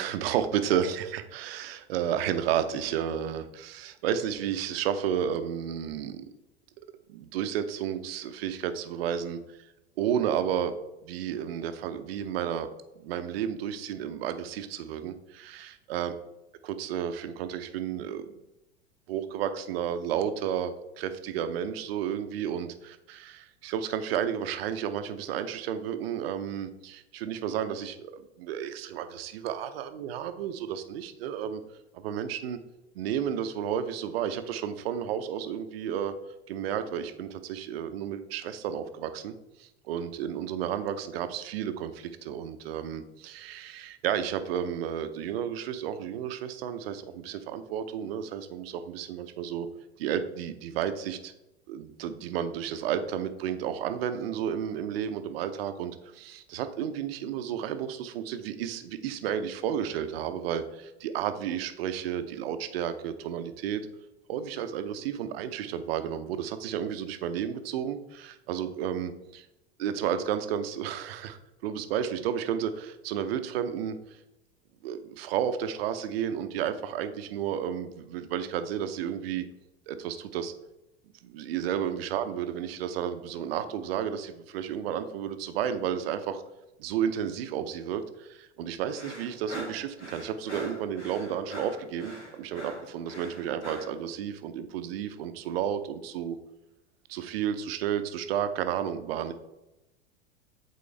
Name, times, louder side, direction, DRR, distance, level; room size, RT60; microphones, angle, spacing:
voice 1, 0.0-6.2 7.1-9.6 10.0-10.7 11.0-12.7 13.0-16.1 16.6-18.3 19.1-31.6 31.9-32.6 32.9-36.1 36.5-39.3 39.6-49.7 50.0-51.3 51.7-63.8 64.3-69.5 69.8-74.2 74.8-79.4 79.9-80.5 81.2-86.4 86.8-96.4 97.1-99.3, right 9 dB, 60° right, 10 dB, 0.7 m, -32 dB
sound 1, 88.9-94.0, equal, 90° left, 1.8 m, -42 dB
8.3 x 3.9 x 3.3 m, 0.95 s
figure-of-eight pair, 85°, 34 cm